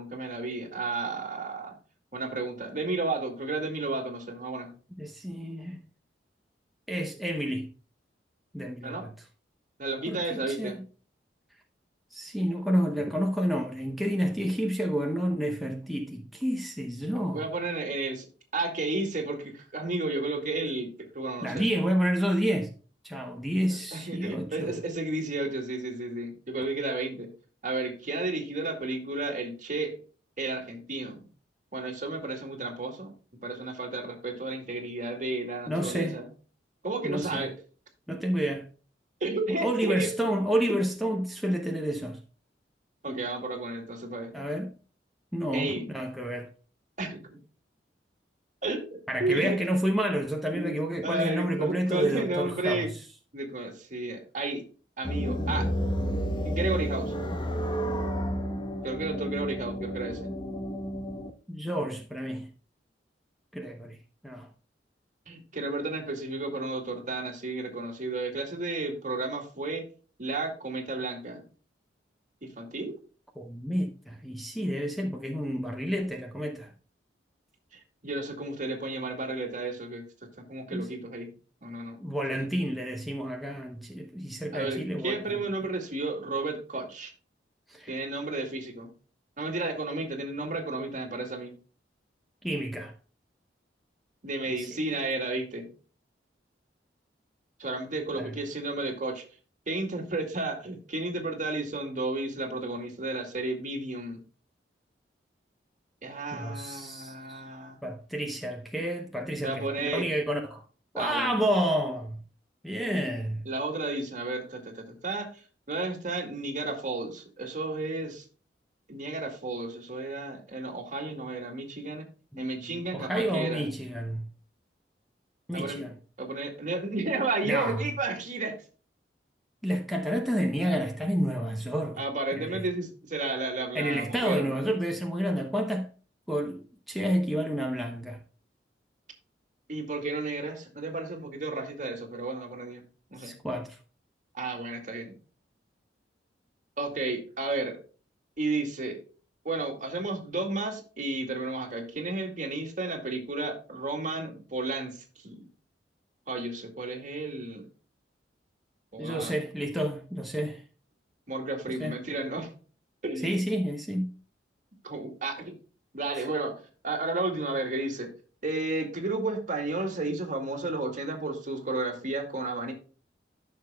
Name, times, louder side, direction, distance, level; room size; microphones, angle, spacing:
voice 1, 0.0-1.8 2.1-4.7 8.8-9.1 9.8-10.8 17.3-18.3 18.5-21.7 23.9-27.3 27.6-30.0 30.4-31.3 31.7-33.1 33.4-36.3 36.8-37.5 39.2-40.1 43.0-44.3 45.5-45.9 47.0-47.4 48.6-49.6 50.5-52.9 53.3-54.6 55.0-55.7 56.4-57.1 58.8-60.3 65.3-69.9 70.2-71.4 72.4-73.0 77.7-80.0 80.4-81.3 81.6-82.0 82.3-82.5 84.5-87.1 87.9-88.9 89.4-91.5 94.2-95.7 97.6-99.2 99.7-104.2 106.0-107.8 109.4-110.1 111.0-111.4 113.5-118.2 118.9-122.1 122.4-123.7 125.5-125.8 126.2-128.6 131.9-134.5 139.7-142.8 143.1-143.3 144.3-145.2 146.8-147.8 148.4-149.0 149.4-155.4 156.3-157.7 158.9-159.3 161.3-162.5 163.0-163.4 164.8-165.6 165.9-168.1 168.4-172.7, right 2 dB, 45° right, 2.2 m, -32 dB
voice 2, 5.0-5.8 6.9-7.7 8.5-9.1 10.1-10.8 12.1-17.4 21.4-22.7 23.0-24.7 35.7-36.2 37.0-37.5 38.1-38.7 39.6-42.2 43.1-43.2 44.3-44.7 45.3-46.5 49.1-53.0 61.5-62.5 63.5-64.0 64.2-64.5 73.4-76.7 80.7-80.9 82.0-85.4 87.7-87.9 92.4-92.9 94.5-94.7 98.2-98.3 106.3-107.4 107.8-110.6 110.9-112.2 112.6-113.5 122.3-124.3 125.5-125.9 127.4-127.9 129.6-132.0 132.3-132.6 133.7-135.9 136.3-138.2 143.2-143.8 159.0-160.6 161.8-161.9 163.2-164.1 166.1-166.3, equal, ahead, 0.7 m, -30 dB
sound 1, 55.0-61.3, equal, 25° left, 1.1 m, -31 dB
13.0 x 6.7 x 2.2 m
head